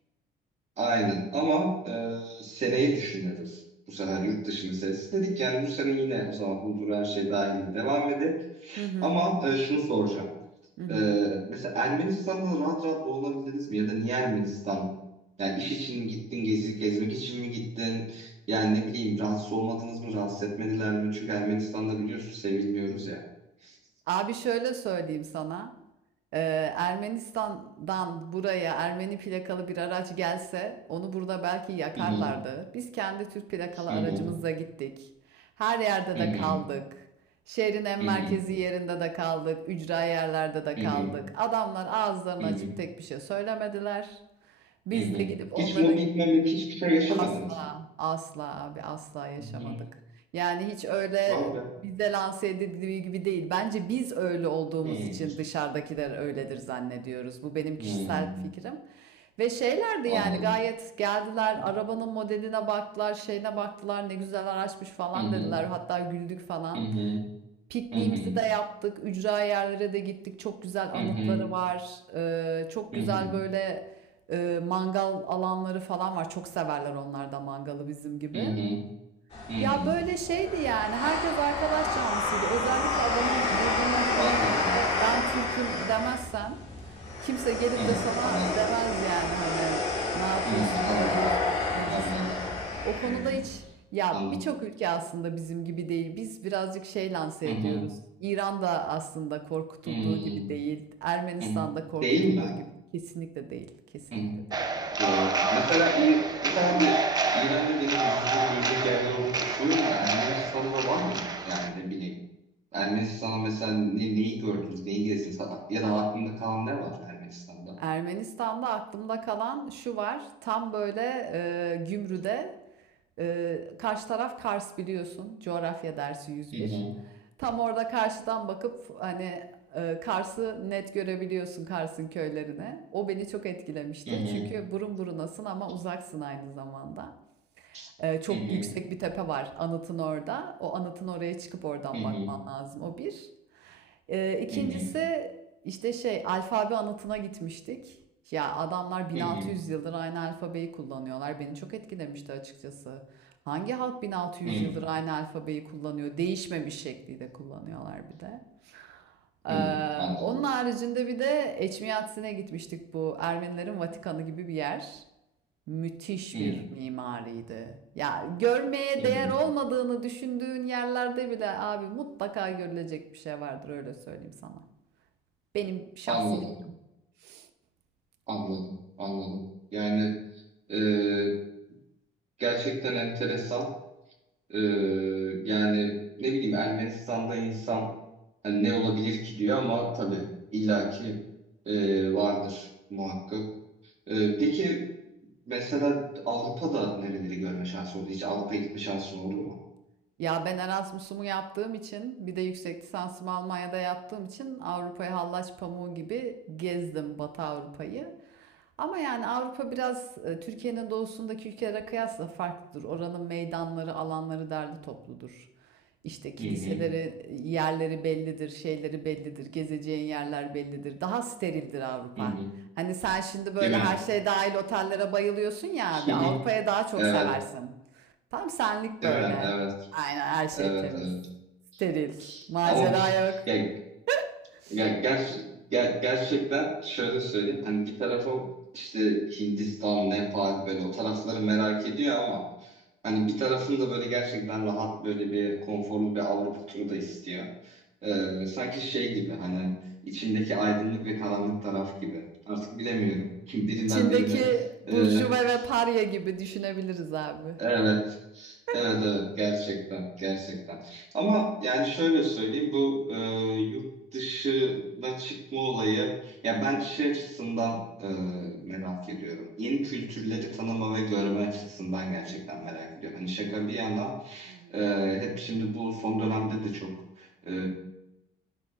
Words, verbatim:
Aynen ama e, seneyi düşünüyoruz. Bu sefer yurt dışı meselesi dedik yani bu sene yine o zaman hudur her şey dahil devam edelim. Hı hı. Ama e, şunu soracağım. Hı E, hı. Mesela Ermenistan'da rahat rahat dolanabildiniz mi? Ya da niye Ermenistan? Yani iş için mi gittin, gezi, gezmek için mi gittin? Yani ne bileyim rahatsız olmadınız mı, rahatsız etmediler mi? Çünkü Ermenistan'da biliyorsun sevilmiyoruz ya. Abi şöyle söyleyeyim sana. Ee, Ermenistan'dan buraya Ermeni plakalı bir araç gelse onu burada belki Hı hı, yakarlardı. Biz kendi Türk plakalı hı hı, aracımızla gittik. Her yerde hı de hı, kaldık. Şehrin en hı hı, merkezi yerinde de kaldık. Ücra yerlerde de hı hı, kaldık. Adamlar ağızlarını hı açıp hı, tek bir şey söylemediler. hı Biz de hı. gidip Hiç onları mobbing, mobbing hiçbir şey yaşamadınız mı? asla, asla abi asla Hı hı. yaşamadık. Yani hiç öyle Vay be. bize lanse edildiği gibi değil. Bence biz öyle olduğumuz Hı için dışarıdakiler öyledir zannediyoruz. Bu benim kişisel hı. fikrim. Ve şeylerdi yani Anladım. gayet geldiler arabanın modeline baktılar, şeyine baktılar ne güzel araçmış Hı falan hı. dediler. Hatta güldük Hı falan. hı. Hı Pikniğimizi de hı. yaptık. Ücra yerlere de gittik. Çok güzel Hı hı. anıtları var. Ee, çok Hı güzel hı. böyle e, mangal alanları falan var. Çok severler onlar da mangalı bizim Hı gibi. hı. Hı Ya hı. böyle şeydi yani. Herkes arkadaş canlısıydı. Özellikle adamın durduğu noktalar Anladım. önünde ben Türk'üm demezsen kimse gelip de Hı. sana Anladım. demez yani hani ne Hı. yapıyorsun, hayırdır, Anladım. necisin. Anladım. O Hı konuda hı. hiç ya Anladım. birçok ülke aslında bizim gibi değil. Biz birazcık şey lanse Hı hı. ediyoruz. İran da aslında Hı korkutulduğu gibi hı. değil. Hı hı. Ermenistan da Değil korkutulduğu mi? gibi kesinlikle değil. Hı hı. Kesinlikle değil. Doğru. Mesela İ- bir tane de İran'da benim yüzümü görecek yerler olduğunu düşünüyorum da Ermenistan'da var mı? Yani ne bileyim. Ermenistan'a mesela ne, neyi gördünüz, neyi gezdiniz ya da aklında kalan ne var Ermenistan'da? Ermenistan'da aklımda kalan şu var. Tam böyle e, Gümrü'de e, karşı taraf Kars biliyorsun. Coğrafya dersi Hı yüz bir. hı. Tam orada karşıdan bakıp hani e, Kars'ı net görebiliyorsun Kars'ın köylerini. O beni çok Hı etkilemişti. hı. Çünkü burun burunasın ama uzaksın aynı zamanda. E, Hı çok hı. yüksek bir tepe var anıtın orada. O anıtın oraya çıkıp Hı oradan hı. bakman lazım. O bir. Ee, Hı hı. ikincisi işte şey alfabe anıtına gitmiştik. Ya adamlar Hı hı. bin altı yüz yıldır aynı alfabeyi kullanıyorlar. Beni çok etkilemişti açıkçası. Hangi halk Hı bin altı yüz hı. yıldır aynı alfabeyi kullanıyor? Değişmemiş şekliyle kullanıyorlar bir de. Ee, Hı hı. Onun Anladım. haricinde bir de Eçmiyatsi'ne gitmiştik bu Ermenilerin Vatikanı gibi bir yer. Müthiş Hı bir mimariydi. Ya görmeye değer hı. olmadığını düşündüğün yerlerde bile abi mutlaka görülecek bir şey vardır öyle söyleyeyim sana. Benim şahsi Anladım. fikrim. Anladım. Anladım. Yani e, gerçekten enteresan. E, Yani ne bileyim Ermenistan'da insan hani ne olabilir ki diyor ama tabii illaki e, vardır muhakkak. E, peki mesela Avrupa'da nereleri görme şansı oldu? Hiç Avrupa'ya gitme şansın oldu mu? Ya ben Erasmus'umu yaptığım için bir de yüksek lisansımı Almanya'da yaptığım için Avrupa'yı hallaç pamuğu gibi gezdim Batı Avrupa'yı. Ama yani Avrupa biraz e, Türkiye'nin doğusundaki ülkelere kıyasla farklıdır. Oranın meydanları, alanları derli topludur. İşte Hı hı. kiliseleri, yerleri bellidir, şeyleri bellidir, gezeceğin yerler bellidir. Daha sterildir Hı Avrupa. hı. Hani sen şimdi Değil böyle her mi? şey dahil otellere bayılıyorsun ya Hı abi, hı. Avrupa'ya daha çok Evet. seversin. Tam senlik Değil mi? böyle. Evet. Aynen her şey Evet. temiz, Evet. steril, Ama macera yok. ya, ya ger ger- gerçekten şöyle söyleyeyim. Hani bir tarafım işte Hindistan, Nepal böyle o tarafları merak ediyor ama hani bir tarafım da böyle gerçekten rahat böyle bir konforlu bir Avrupa turu da istiyor. Ee, sanki şey gibi hani içindeki aydınlık ve karanlık taraf gibi. Artık bilemiyorum. Birinden birine. İçindeki Ee, Burjuva ve Parya gibi düşünebiliriz abi. evet. Evet, evet, gerçekten gerçekten ama yani şöyle söyleyeyim bu e, yurt dışına çıkma olayı ya ben şey açısından e, merak ediyorum yeni kültürleri tanıma ve görme açısından gerçekten merak ediyorum hani şaka bir yana Hı hı. e, hep şimdi bu son dönemde de çok e,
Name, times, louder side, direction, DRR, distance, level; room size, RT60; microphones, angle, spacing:
voice 1, 0.8-3.6 3.9-8.4 8.6-10.3 10.9-14.9 15.4-23.2 23.6-23.7 32.0-32.2 33.9-34.3 36.1-36.6 38.0-38.4 40.8-41.1 42.4-42.7 44.9-45.3 45.6-47.5 49.4-49.8 51.3-51.6 54.8-55.2 57.8-58.5 60.1-60.5 65.1-65.5 66.7-67.2 67.9-68.4 70.9-71.4 72.9-73.4 78.3-78.8 79.5-79.9 84.2-84.8 87.7-88.0 88.2-88.5 90.4-91.3 91.9-92.4 93.0-93.4 94.1-94.4 97.4-97.8 99.9-100.4 101.4-101.6 102.0-102.5 104.1-104.4 105.0-107.0 107.3-112.2 112.7-117.8 126.5-126.9 134.1-134.4 137.7-137.9 138.3-138.6 141.9-142.3 144.5-144.8 149.1-149.6 154.4-154.8 159.5-159.7 160.0-160.3 166.3-166.5 169.0-169.3 176.1-176.6 178.3-180.1 180.7-181.4 182.4-183.7 184.5-187.9 188.4-191.2 191.7-193.5 194.1-194.9 195.5-199.5 216.4-216.8 222.2-222.5 223.6-223.9 225.9-226.4 227.0-227.3 229.0-229.7 230.6-231.2 231.7-231.8 232.3-233.1 233.5-233.6 234.7-238.5 238.7-242.8 243.0-249.8 250.0-254.4 254.9-255.2 257.6-263.8 264.1-277.7, right 2 dB, 40° right, 0 dB, 2.1 m, -29 dB
voice 2, 8.8-9.1 10.8-11.1 24.1-25.7 26.3-35.1 35.3-36.8 37.5-44.2 44.9-46.0 47.1-49.8 50.3-58.3 58.6-67.1 67.7-73.9 74.3-78.6 79.6-86.6 87.2-89.8 90.1-92.3 92.8-93.6 93.9-97.9 98.2-102.6 102.9-103.7 104.1-104.2 117.8-122.5 123.2-126.8 127.4-129.5 129.7-137.1 137.7-143.3 143.6-145.3 145.6-147.9 148.3-153.0 153.5-158.4 158.7-159.0 159.4-165.0 165.7-174.6 175.5-176.2 177.2-177.5 200.2-208.5 208.8-215.4 216.0-222.4 222.8-227.7 228.3-229.5 229.9-231.1 231.8-233.5 234.1-234.3 234.6-234.8 253.9-257.6 258.7-258.8 274.5-274.8, right 9 dB, 80° right, 9 dB, 0.8 m, -31 dB
sound 1, 79.3-93.6, left 3 dB, 35° left, 2.4 m, -30 dB
sound 2, 104.5-111.7, right 4 dB, 25° right, 0.6 m, -28 dB
11.5 x 6.5 x 2.5 m, 0.88 s
cardioid pair, 110°, 17 cm